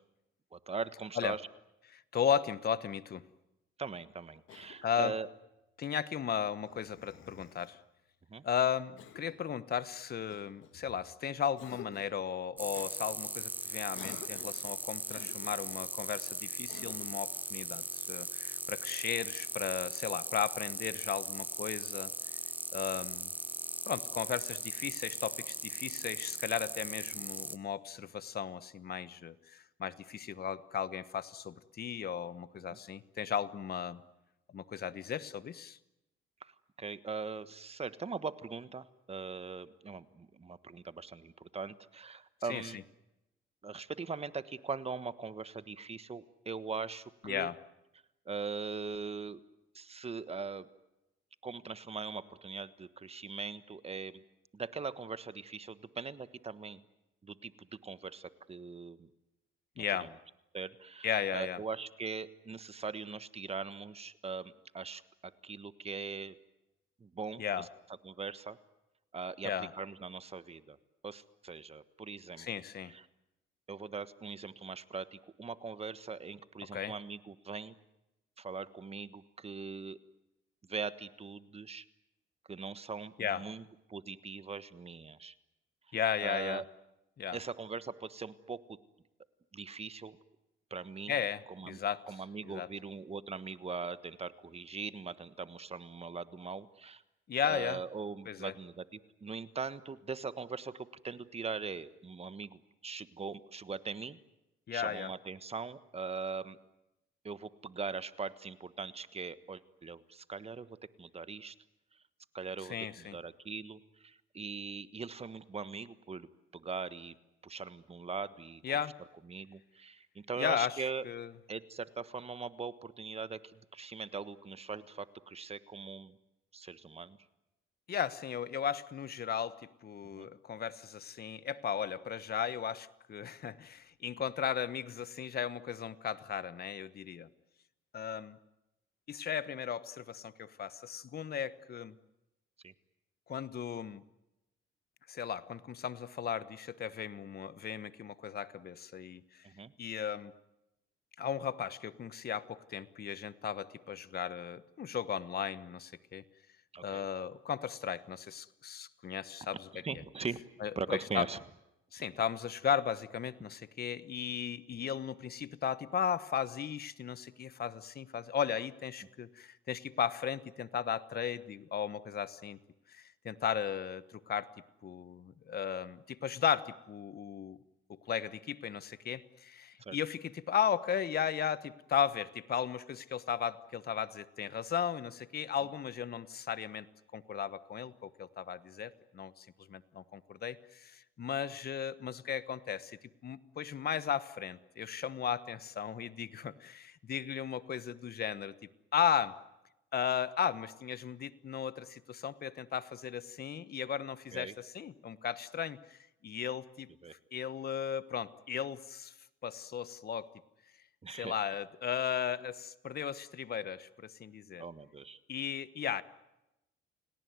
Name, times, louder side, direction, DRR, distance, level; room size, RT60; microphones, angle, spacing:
voice 1, 0.5-1.4 3.8-5.3 8.3-8.4 32.7-32.8 36.4-36.5 36.8-42.8 43.6-47.5 48.2-49.4 49.7-50.7 51.4-54.2 54.5-56.8 57.2-59.1 59.8-60.1 60.5-66.4 67.0-67.7 68.0-68.6 69.1-70.8 71.0-72.5 72.8-73.1 73.7-77.7 78.4-80.0 80.7-81.8 82.5-83.6 83.9-85.3 86.2-86.6 87.3-88.6 89.5-90.2 90.7-91.1 91.5-91.8 92.1-97.0 97.4-104.2 104.7-106.6 107.2-110.7 111.0-111.5 112.3-116.3 116.5-117.1 117.4-118.8 119.2-121.1 121.5-126.2 126.5-127.2 130.1-130.3 142.6-142.7 149.4-149.7 156.7-157.1 159.7-160.4 160.7-161.4 179.8-180.0 204.3-204.5 207.0-207.1 211.0-211.6 214.6-215.2, right 5 dB, 30° right, 15 dB, 1.4 m, -41 dB
voice 2, 2.1-3.2 4.8-5.1 5.8-7.8 8.4-22.1 22.7-23.3 23.9-34.0 34.5-35.8 42.5-42.6 47.2-47.6 59.8-60.1 61.0-61.6 67.4-67.7 69.4-69.7 72.4-72.9 76.7-76.9 83.2-83.4 85.9-86.6 87.2-87.4 91.1-92.0 92.4-92.7 97.3-97.8 98.3-98.5 104.7-105.1 112.7-113.2 118.6-118.9 120.4-120.8 121.0-121.3 127.9-129.5 129.8-137.3 137.9-138.4 139.1-141.9 143.3-144.0 145.1-149.2 149.8-150.3 151.2-156.2 156.8-159.7 160.6-161.3 161.9-172.6 172.9-174.5 174.8-177.6 177.9-186.9 187.1-198.5 198.9-199.3 199.9-206.0 206.2-206.9 207.3-209.1 209.4-210.3 211.2-214.6 215.3-216.0, left 8 dB, 50° left, 16 dB, 1.2 m, -35 dB
Cough, 4.5-5.2 6.6-7.8 9.0-9.5 10.3-11.1 11.6-12.2 12.7-12.9 13.9-14.6 15.1-15.8 16.7-17.2, left 10 dB, 85° left, 2.2 m, -51 dB
sound 1, 12.6-27.6, right 1 dB, 10° right, 1.0 m, -39 dB
29.0 x 18.5 x 9.5 m, 0.91 s
cardioid pair, 90°, 20 cm